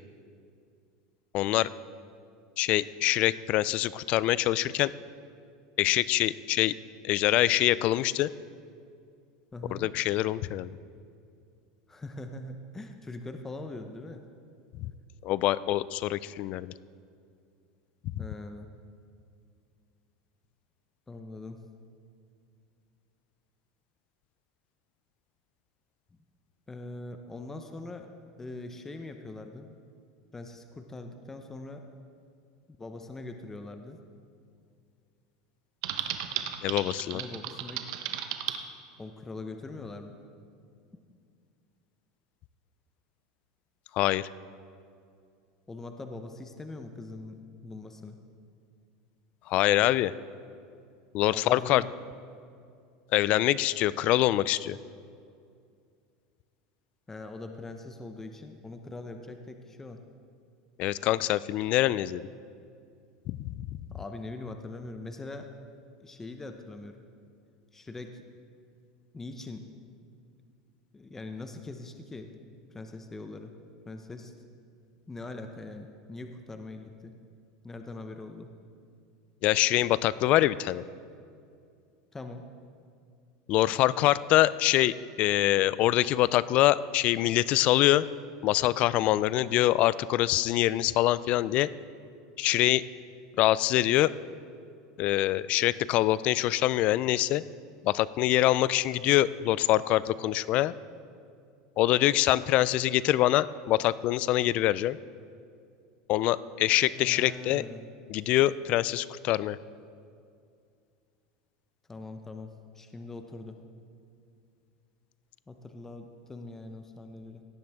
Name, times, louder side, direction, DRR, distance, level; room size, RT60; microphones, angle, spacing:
voice 1, 1.3-1.7 2.6-4.9 5.8-6.7 7.0-8.3 9.8-10.7 14.8-14.9 15.2-16.7 36.6-37.2 43.9-44.3 49.5-50.1 51.1-51.8 53.1-54.8 60.8-62.2 63.3-63.8 79.4-80.8 83.5-88.1 88.4-91.7 92.4-92.8 93.4-94.1 95.0-97.4 97.8-100.7 101.8-105.0 106.1-107.7 108.1-109.6, left 15 dB, 50° left, 18 dB, 0.3 m, -25 dB
voice 2, 9.5-9.9 11.9-14.3 18.2-18.7 21.1-21.6 26.1-26.2 26.7-28.1 28.4-29.7 30.3-31.8 32.8-34.0 37.1-37.8 39.0-40.1 45.7-48.2 51.3-51.9 57.1-60.0 63.9-65.5 66.0-67.0 67.7-68.2 69.1-69.6 70.9-72.3 72.7-73.5 73.9-74.3 75.1-77.1 77.6-78.5 82.1-82.4 107.0-107.8 111.9-113.6 115.5-117.4, left 2 dB, 15° left, 6 dB, 0.8 m, -42 dB
Typing, 35.8-38.6, right 11 dB, 75° right, 0.9 m, -34 dB
17.0 x 10.0 x 3.6 m, 2.3 s
supercardioid pair, 120°, 3 cm